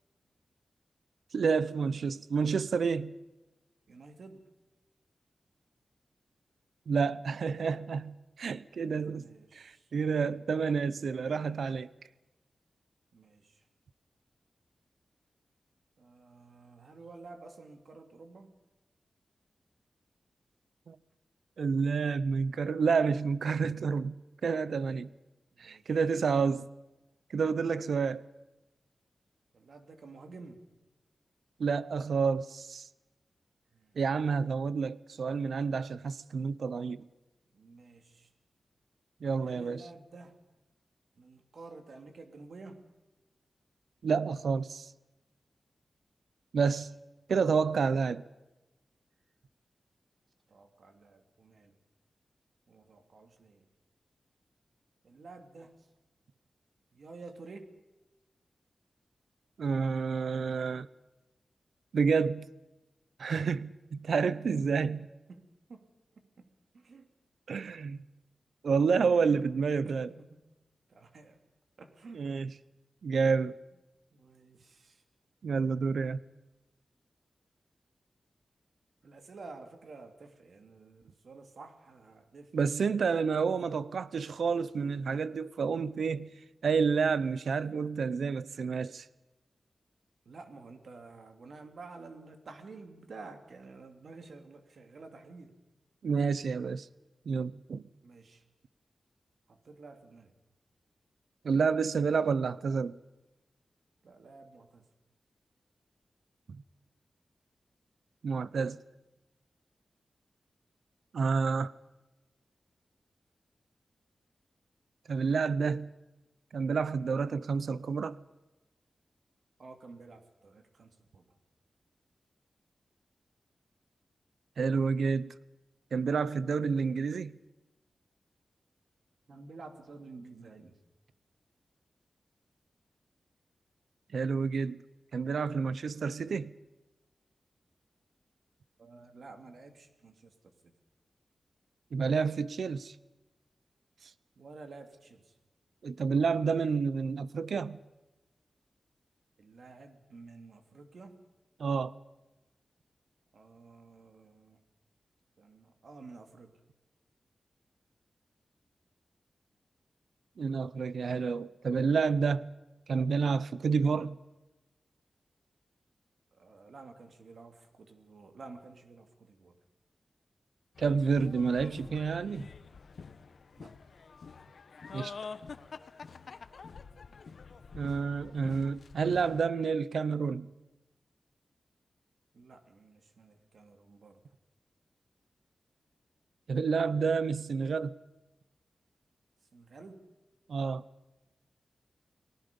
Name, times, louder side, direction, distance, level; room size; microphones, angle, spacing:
voice 1, 1.3-3.2 6.9-11.9 20.9-21.0 21.6-24.1 24.4-25.1 25.6-26.7 27.3-28.2 31.6-32.9 33.9-37.0 39.2-39.8 44.0-44.9 46.5-46.9 47.3-48.2 59.6-60.9 61.9-62.5 63.2-65.1 67.5-68.0 68.6-70.1 72.1-72.5 73.0-73.5 75.4-76.2 82.5-86.3 86.6-89.1 96.0-96.9 97.3-97.8 101.4-103.0 106.5-106.6 108.2-108.8 111.1-111.7 115.1-115.9 116.5-118.2 124.6-125.3 125.9-127.4 134.1-134.8 135.1-136.5 141.9-142.9 145.8-147.8 151.6-151.9 160.4-162.5 162.9-164.2 170.8-172.5 174.9-175.1 177.7-180.5 186.5-188.0 190.5-190.8, right 5 dB, 85° right, 0.8 m, -29 dB
voice 2, 3.9-4.4 9.1-9.9 13.1-13.6 16.0-18.5 25.5-26.0 29.5-30.6 33.7-34.0 37.5-38.3 39.4-40.3 41.1-42.8 50.5-51.8 52.7-53.7 55.0-55.9 56.9-57.7 65.3-65.9 66.4-66.5 66.7-67.1 69.1-69.4 69.8-70.4 70.9-71.4 71.8-72.3 74.1-75.0 79.0-82.6 83.3-83.8 90.2-95.5 98.0-98.4 99.5-100.3 104.0-104.9 119.6-121.4 129.3-130.8 138.8-140.7 144.4-145.4 149.4-151.2 153.3-154.6 155.4-156.5 166.3-169.6 173.6-173.8 182.3-184.2 189.5-190.1, right 3 dB, 70° right, 2.9 m, -51 dB
sound 1, 170.8-179.4, left 5 dB, 70° left, 1.1 m, -47 dB
30.0 x 19.5 x 5.4 m
wide cardioid pair, 135°, 0 cm